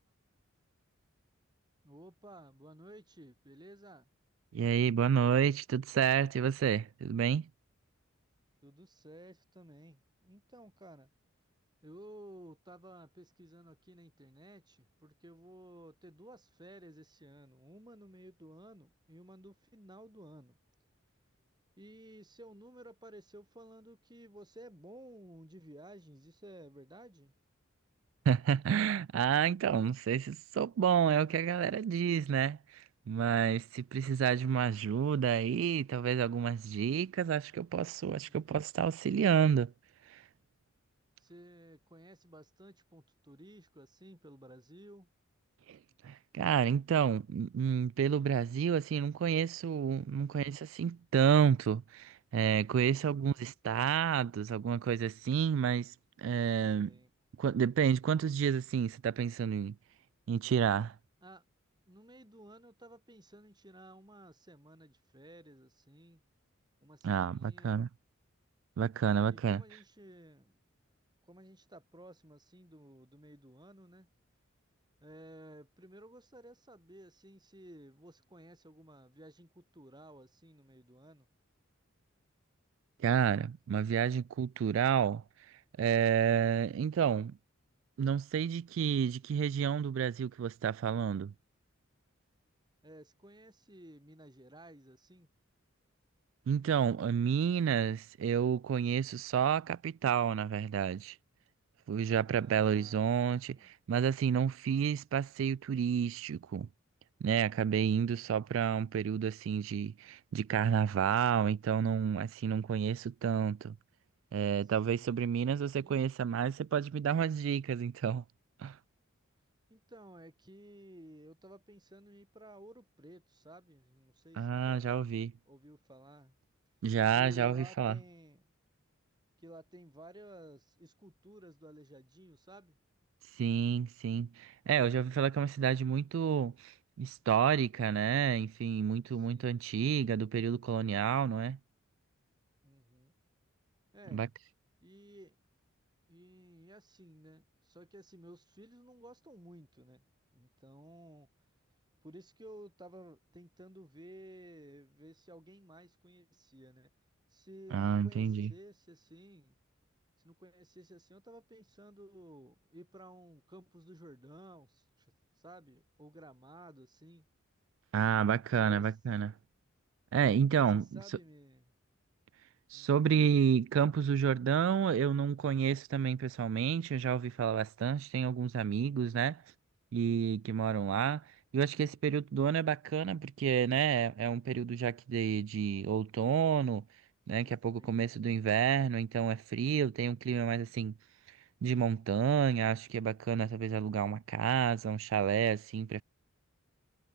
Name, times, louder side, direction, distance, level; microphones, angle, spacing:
voice 1, 1.8-4.1 8.6-11.1 11.8-20.6 21.8-27.3 38.2-38.6 41.2-45.1 50.1-50.5 52.9-53.5 56.8-57.1 61.2-61.4 61.9-66.2 66.8-67.8 69.3-70.6 71.2-74.1 75.0-81.3 92.8-95.3 102.3-103.7 114.7-115.1 115.8-116.0 119.7-125.1 125.5-126.3 127.1-128.4 129.4-132.8 139.1-139.5 142.6-143.1 143.9-144.2 144.8-145.4 146.1-150.0 150.3-151.3 152.0-156.9 157.3-159.5 160.2-165.1 165.4-167.2 168.6-168.9 170.7-171.7 172.7-172.9 187.3-188.2, right 1 dB, 20° right, 6.9 m, -55 dB
voice 2, 4.5-7.5 28.3-39.7 40.1-40.2 45.7-56.9 57.4-59.8 60.3-60.9 67.0-67.9 68.8-69.6 83.0-85.2 85.8-87.4 88.0-91.3 96.5-101.2 101.9-106.7 107.2-113.8 114.3-118.2 118.6-118.8 124.4-125.3 126.8-128.0 133.4-141.6 144.1-144.3 157.7-158.5 167.9-169.3 170.1-171.0 172.7-179.4 179.9-186.8 187.3-190.9 191.3-191.4 191.6-196.0, right 8 dB, 65° right, 0.3 m, -30 dB
head